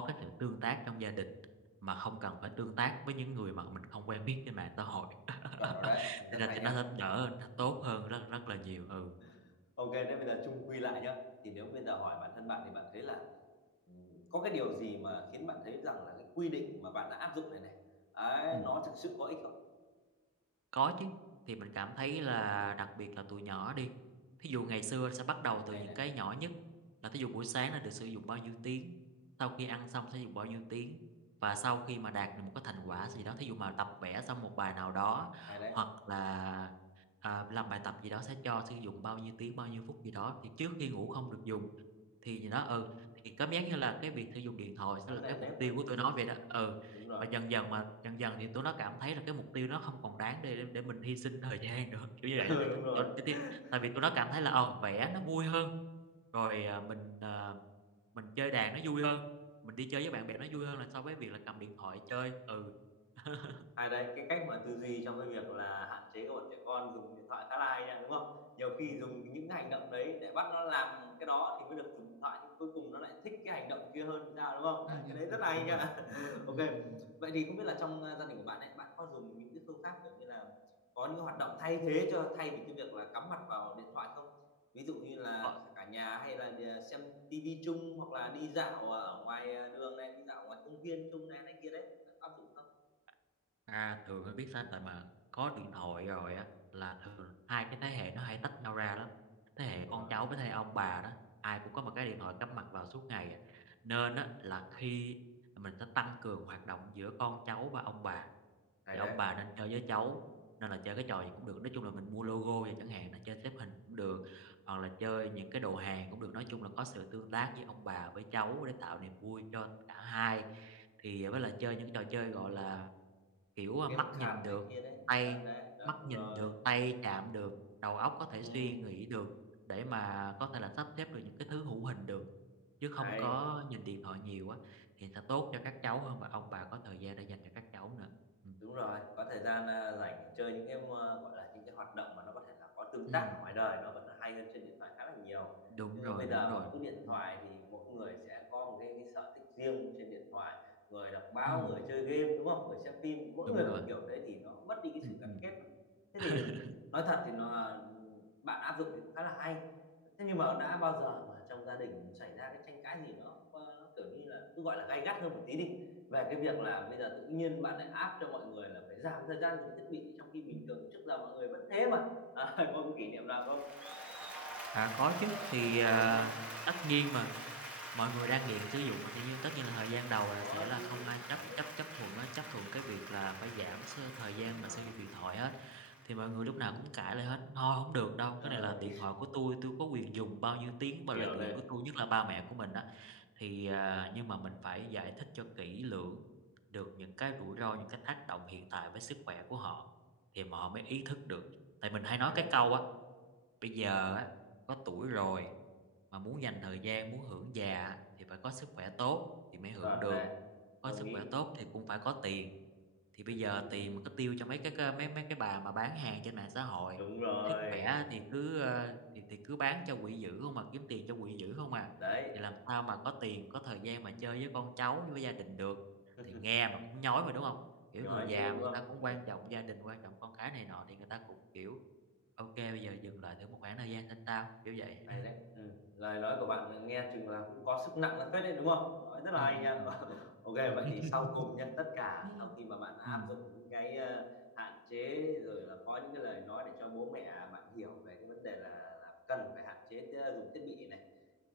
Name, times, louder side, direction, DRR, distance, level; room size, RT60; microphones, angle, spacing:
voice 1, 0.0-1.3 1.8-9.1 18.5-18.7 20.7-21.1 21.5-23.9 24.4-26.5 27.1-28.9 29.4-31.0 31.4-36.7 37.2-39.8 40.1-41.7 42.2-42.9 43.2-52.6 53.0-55.7 56.3-57.6 58.1-59.2 59.6-62.7 63.2-63.6 74.9-75.8 76.5-77.0 85.4-85.6 93.7-95.0 95.3-96.5 96.7-99.1 99.6-101.1 101.4-105.1 105.6-108.3 108.9-110.2 110.6-122.9 123.6-124.6 125.1-125.4 125.8-127.5 127.8-129.3 129.7-132.2 132.8-137.4 137.7-138.1 138.4-138.6 143.1-143.3 145.7-146.7 147.1-147.2 151.5-151.7 153.5-153.8 155.0-155.4 156.2-156.7 170.5-170.7 174.7-176.3 176.8-177.3 177.9-181.6 181.9-196.2 196.7-199.8 200.3-201.4 201.8-202.8 203.6-204.3 204.7-205.5 206.1-208.0 208.3-209.2 209.5-210.2 210.8-212.5 213.2-217.0 217.5-221.9 222.3-225.8 226.3-227.6 227.9-231.8 232.4-235.3 239.4-239.9 240.7-241.1 242.2-242.5 243.1-243.3, right 5 dB, 70° right, 11 dB, 0.4 m, -39 dB
voice 2, 5.6-6.8 9.2-9.4 9.8-11.2 11.4-13.2 13.9-17.7 18.1-19.5 25.7-26.0 32.8-33.3 35.5-35.8 45.1-45.9 46.9-47.2 52.3-53.5 63.8-68.3 68.6-76.8 77.2-80.5 81.0-84.3 84.7-91.8 92.2-92.6 99.6-100.1 108.9-109.2 123.9-126.5 128.4-128.7 133.0-133.3 138.6-145.5 146.0-149.3 149.6-150.6 150.9-155.7 156.1-156.5 156.9-159.6 160.2-165.7 166.1-172.1 172.3-173.6 175.8-176.3 180.4-181.6 184.4-184.9 188.4-189.0 191.1-191.5 202.2-202.5 209.8-210.3 210.8-211.2 217.0-217.9 222.0-222.3 226.2-226.4 228.0-229.2 235.1-244.3 244.6-251.0, left 2 dB, 55° left, 5 dB, 0.8 m, -40 dB
Applause, 173.4-186.6, right 1 dB, 5° right, 0.9 m, -46 dB
7.0 x 3.6 x 5.4 m, 1.4 s
head